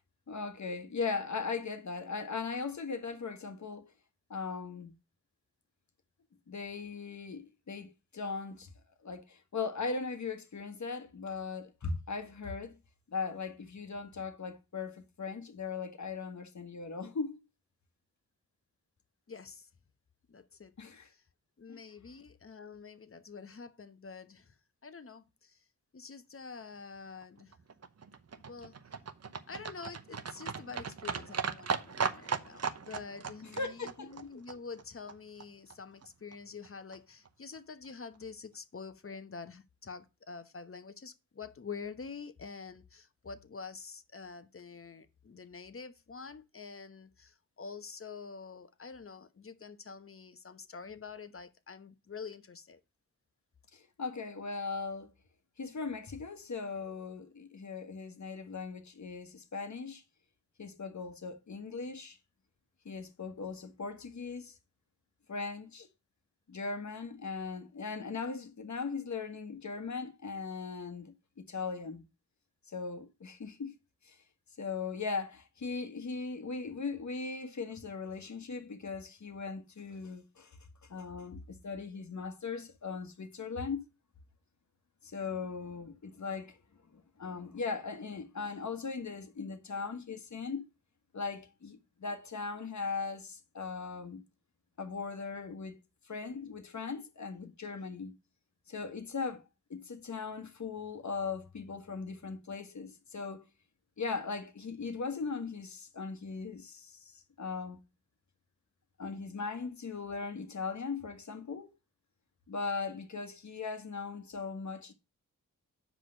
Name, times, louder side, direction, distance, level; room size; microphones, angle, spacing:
voice 1, 0.3-3.9 4.3-4.9 6.5-8.7 9.0-12.8 13.1-17.4 20.8-21.1 21.7-21.8 33.5-34.1 53.7-55.1 55.6-60.0 60.6-62.2 62.8-64.6 65.3-65.9 66.5-71.1 71.5-72.0 72.7-73.7 74.0-74.2 74.6-80.6 80.9-83.9 85.0-86.6 86.9-90.7 91.1-94.2 94.8-95.8 96.0-98.1 98.7-99.4 99.7-103.5 104.0-107.8 109.0-111.7 112.5-114.9, left 4 dB, 55° left, 1.5 m, -39 dB
voice 2, 19.3-19.7 20.3-20.7 21.0-21.2 21.6-24.5 24.8-25.6 25.9-27.5 28.3-28.8 29.5-52.8, left 5 dB, 40° left, 1.0 m, -47 dB
Livestock farm animals working animals, 27.2-35.4 35.7-35.8 36.0-36.1 36.3-36.4 36.6-36.7 36.9-37.0 37.3-37.4 37.6-37.7 37.9-38.0, right 6 dB, 45° right, 0.9 m, -38 dB
6.0 x 5.0 x 6.4 m
cardioid pair, 45°, 34 cm